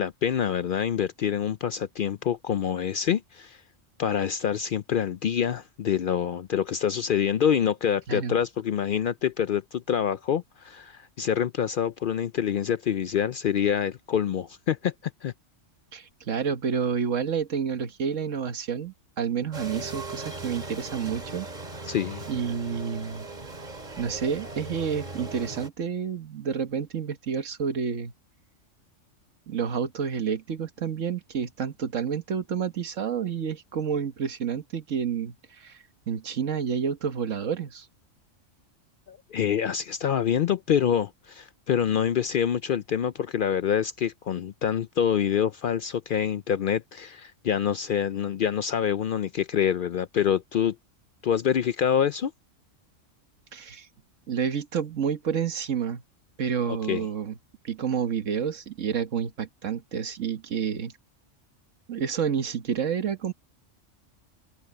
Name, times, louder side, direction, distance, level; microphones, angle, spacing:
voice 1, 0.0-3.6 4.0-14.9 15.2-15.3 21.9-22.3 39.1-50.8 51.2-52.3 56.7-57.1, left 8 dB, 60° left, 0.5 m, -26 dB
voice 2, 15.9-21.5 22.3-23.3 24.0-28.1 29.5-37.9 53.5-53.9 54.3-56.0 56.4-57.4 57.6-60.9 61.9-63.3, right 7 dB, 85° right, 1.6 m, -29 dB
sound 1, 19.5-25.7, right 3 dB, 35° right, 2.5 m, -38 dB
omnidirectional pair, 1.3 m